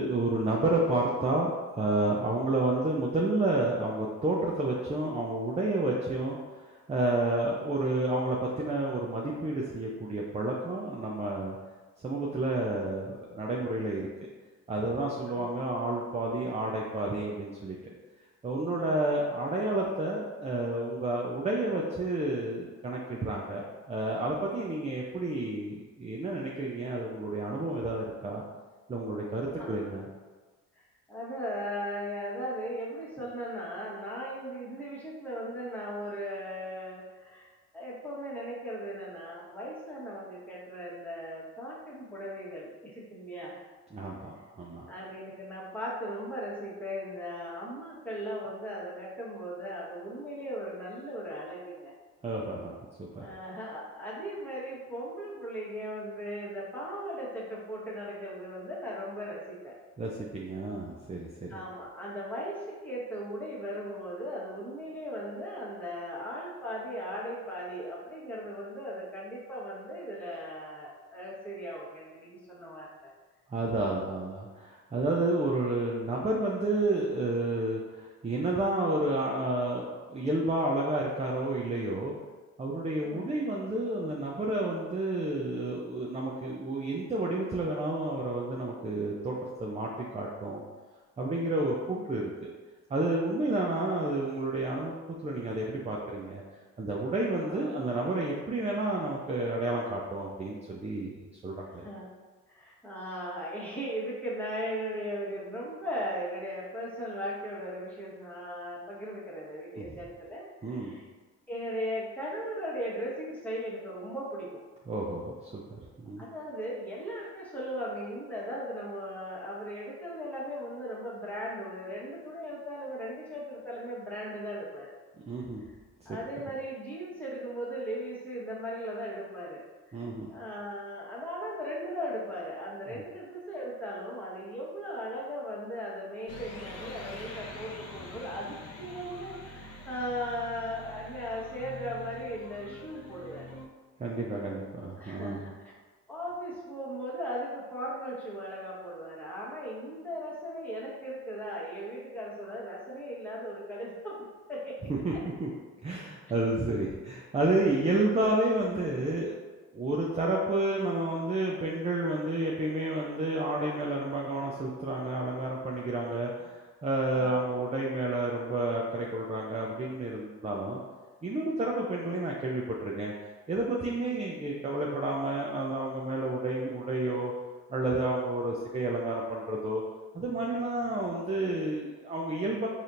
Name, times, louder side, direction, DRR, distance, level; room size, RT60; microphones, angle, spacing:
voice 1, 0.0-11.6 12.0-14.1 14.7-17.9 18.4-28.4 28.9-30.1 43.9-44.9 52.2-53.3 60.0-61.6 73.5-82.1 82.6-90.6 91.2-92.3 92.9-96.4 96.8-101.8 109.7-110.0 110.6-111.0 114.9-116.3 125.2-125.6 126.1-126.2 129.9-130.3 144.0-145.5 154.9-155.5 155.8-159.4 159.7-170.8 171.2-173.1 173.5-177.3 177.7-179.8 180.1-182.7, right 2 dB, 20° right, -2 dB, 0.5 m, -30 dB
voice 2, 31.1-43.7 44.9-51.9 53.2-59.7 61.5-73.1 83.0-83.3 91.9-92.0 97.3-97.7 101.8-102.1 102.5-111.1 111.5-114.6 116.2-124.9 125.7-125.8 126.0-143.4 145.0-145.7 146.1-154.8 167.1-167.4 174.1-174.2, equal, 5° left, -7 dB, 1.3 m, -38 dB
sound 1, 136.3-143.7, left 1 dB, 45° left, 0.6 m, -45 dB
4.2 x 2.6 x 2.6 m, 1.4 s
supercardioid pair, 65°, 36 cm